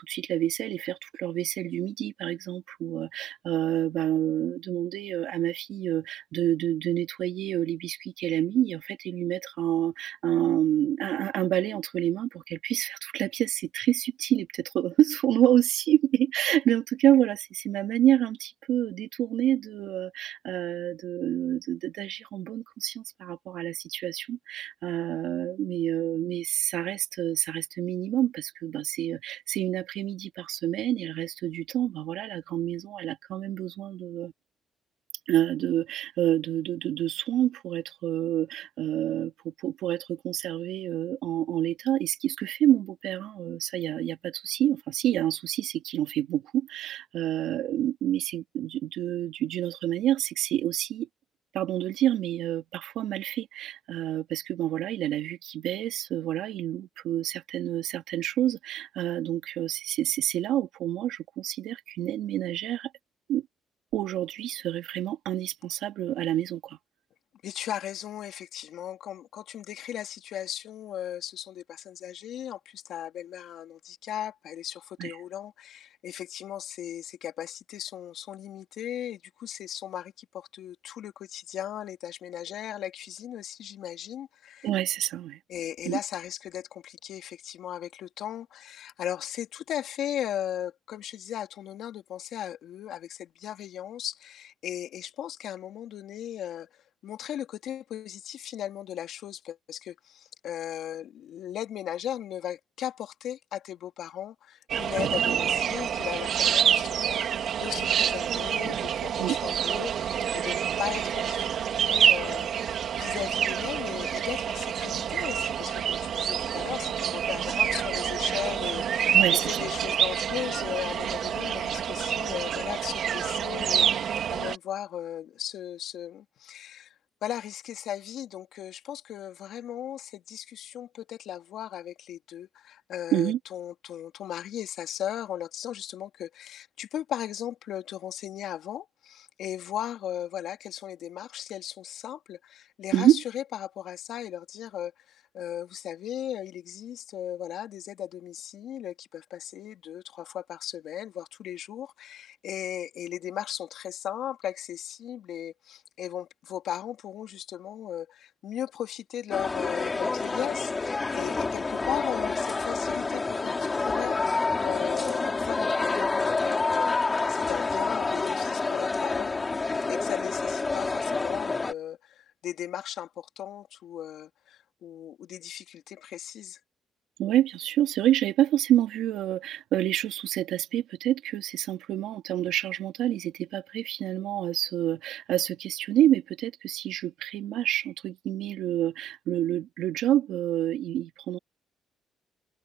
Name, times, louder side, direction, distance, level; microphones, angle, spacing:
voice 1, 0.0-34.3 35.3-51.1 51.5-62.9 63.3-63.5 63.9-66.8 75.0-75.1 84.6-85.4 85.8-86.0 109.2-109.4 119.1-119.6 133.1-133.4 142.9-143.2 177.2-191.4, right 12 dB, 85° right, 3.1 m, -28 dB
voice 2, 67.4-84.7 85.5-96.7 97.0-126.9 127.2-164.2 164.6-169.5 169.9-176.6, left 10 dB, 75° left, 3.0 m, -37 dB
sound 1, 104.7-124.6, right 9 dB, 65° right, 3.8 m, -27 dB
sound 2, 159.3-171.7, left 3 dB, 30° left, 5.2 m, -28 dB
cardioid pair, 90°, 0 cm